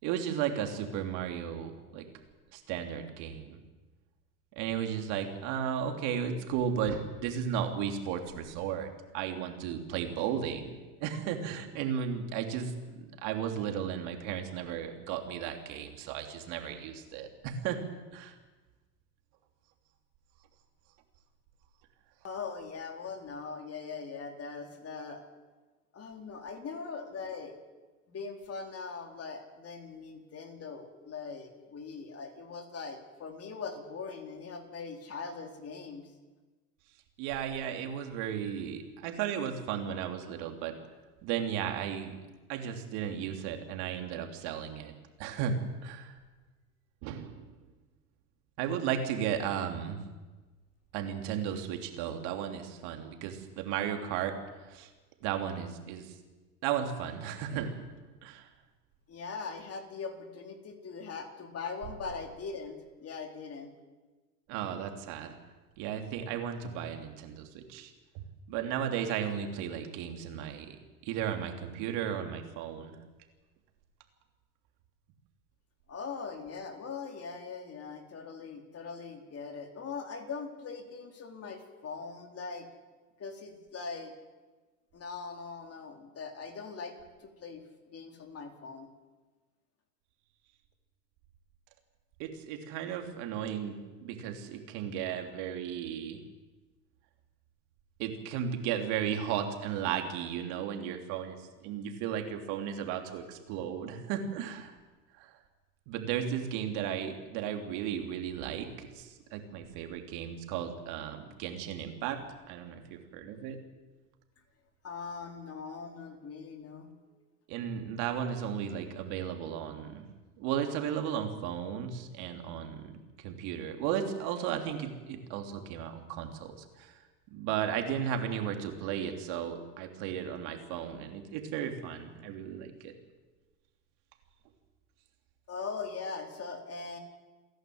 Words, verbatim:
It was just like a Super Mario like standard game. And it was just like, uh, okay, it's cool, but this is not Wii Sports Resort. I want to play bowling. And when I just, I was little and my parents never got me that game, so I just never used it. Oh yeah, well no, yeah, yeah, yeah. That's the. Oh no, I never like been fan of like the Nintendo like Wii. Uh, it was like for me it was boring and you have very childish games. Yeah, yeah, it was very. I thought it was fun when I was little, but then yeah, I I just didn't use it, and I ended up selling it. I would like to get um a Nintendo Switch though. That one is fun because the Mario Kart, that one is is that one's fun. Yeah, I had the opportunity to have to buy one, but I didn't. Yeah, I didn't. Oh, that's sad. Yeah, I think I want to buy a Nintendo Switch. But nowadays I only play like games in my either on my computer or on my phone. Oh yeah, well yeah, yeah, yeah. I totally, totally get it. Well, I don't play games on my phone, like, cause it's like, no, no, no. That I don't like to play f- games on my phone. It's it's kind of annoying because it can get very it can be- get very hot and laggy, you know, when your phone is and you feel like your phone is about to explode. But there's this game that I that I really really like. It's like my favorite game. It's called um, Genshin Impact. I don't know if you've heard of it. Uh, no, not really, no. And that one is only like available on well, it's available on phones and on computer. Well, it's also I think it, it also came out on consoles. But I didn't have anywhere to play it, so I played it on my phone, and it, it's very fun. I really like it. Oh yeah, so and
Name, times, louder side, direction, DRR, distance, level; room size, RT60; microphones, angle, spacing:
voice 1, 0.0-2.0 2.5-3.6 4.6-10.8 11.0-17.8 18.1-18.3 37.2-40.8 41.2-42.1 42.5-44.9 45.2-45.6 45.8-46.2 47.0-47.5 48.6-50.0 50.9-54.9 55.2-56.2 56.6-57.8 58.2-58.5 64.5-65.3 65.8-67.9 68.5-70.8 71.0-72.9 92.2-96.2 98.0-104.7 105.2-105.3 105.9-112.2 112.5-113.6 117.5-120.1 120.4-126.9 127.3-132.9, right 8 dB, 55° right, 5 dB, 3.3 m, -35 dB
voice 2, 22.2-25.2 25.9-27.5 28.1-36.0 59.1-63.7 75.9-82.7 83.2-84.1 84.9-88.9 114.8-117.2 135.5-137.0, left 5 dB, 30° left, 4 dB, 3.9 m, -41 dB
28.5 x 11.0 x 8.0 m, 1.2 s
hypercardioid pair, 100°, 48 cm